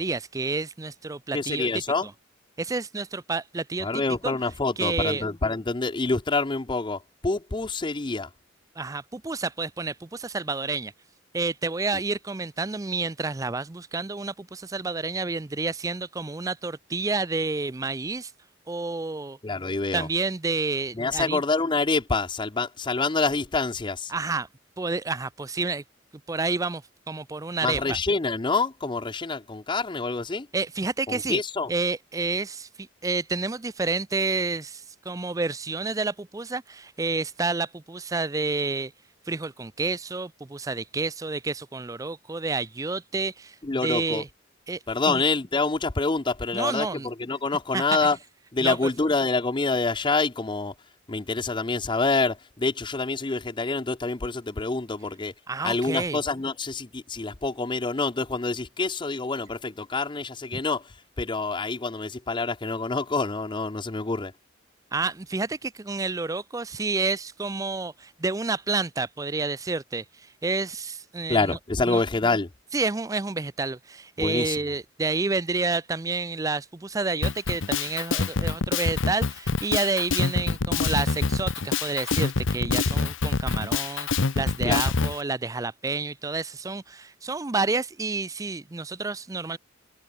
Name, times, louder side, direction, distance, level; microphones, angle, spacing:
voice 1, 0.0-2.1 2.6-5.2 8.8-10.9 11.3-18.3 18.7-19.4 19.9-21.4 24.1-24.5 24.8-25.8 26.3-26.8 27.1-28.0 30.5-31.4 31.7-38.9 39.3-44.3 44.7-44.8 45.1-45.2 46.5-47.1 47.7-48.1 48.6-48.9 55.5-56.2 64.9-71.6 71.9-72.0 72.7-89.6, right 3 dB, 15° right, 0.5 m, -29 dB
voice 2, 1.3-2.1 3.8-8.3 19.4-20.1 21.0-24.1 27.6-30.5 31.1-31.7 43.6-44.2 44.9-48.2 48.5-50.7 51.1-55.3 55.6-60.8 61.2-64.3 71.3-72.5 74.2-74.6 84.6-84.9, left 3 dB, 25° left, 0.6 m, -26 dB
Drum kit, 77.2-85.2, left 4 dB, 85° left, 0.8 m, -25 dB
head